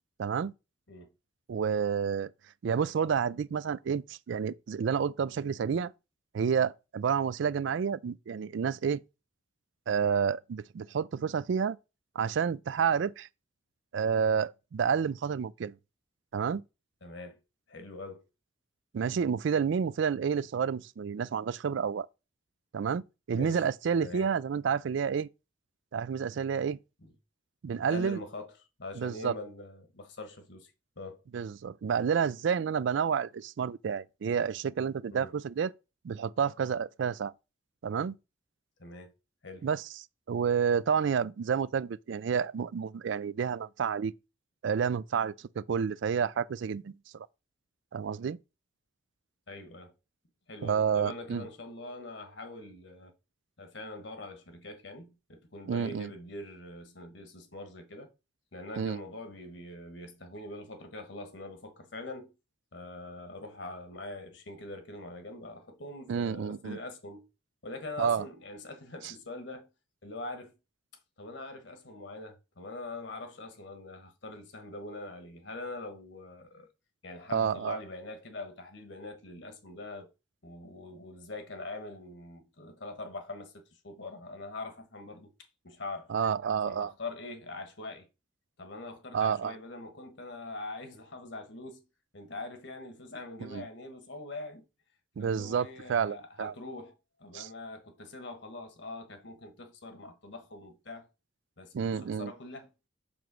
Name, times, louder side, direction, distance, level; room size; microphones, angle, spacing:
voice 1, 0.2-0.5 1.5-2.3 2.6-5.9 6.3-9.0 9.9-11.8 12.2-13.3 13.9-15.7 16.3-16.6 18.9-22.1 22.7-23.0 23.3-25.3 25.9-26.8 27.6-28.2 29.0-29.3 31.3-35.7 36.0-37.3 37.8-38.1 39.6-39.8 40.3-44.1 44.6-47.3 47.9-48.4 50.6-51.5 55.7-56.1 58.8-59.0 66.1-66.8 68.0-68.2 77.3-77.8 86.1-86.9 89.1-89.5 93.4-93.6 95.2-96.5 97.3-97.5 101.7-102.3, right 6 dB, 65° right, 0.3 m, -29 dB
voice 2, 17.0-17.4 17.7-18.2 23.3-23.6 24.0-24.3 27.0-27.1 27.9-30.7 31.0-31.2 35.1-35.3 38.8-39.1 39.4-39.7 49.5-49.9 50.5-53.1 53.6-58.1 58.5-62.3 62.7-67.3 67.6-69.7 70.0-70.5 71.2-76.7 77.0-80.1 80.4-85.3 85.6-86.1 86.7-88.1 88.6-91.9 92.1-94.7 95.2-101.1 101.6-102.7, left 2 dB, 65° left, 1.3 m, -43 dB
7.1 x 3.1 x 6.1 m
head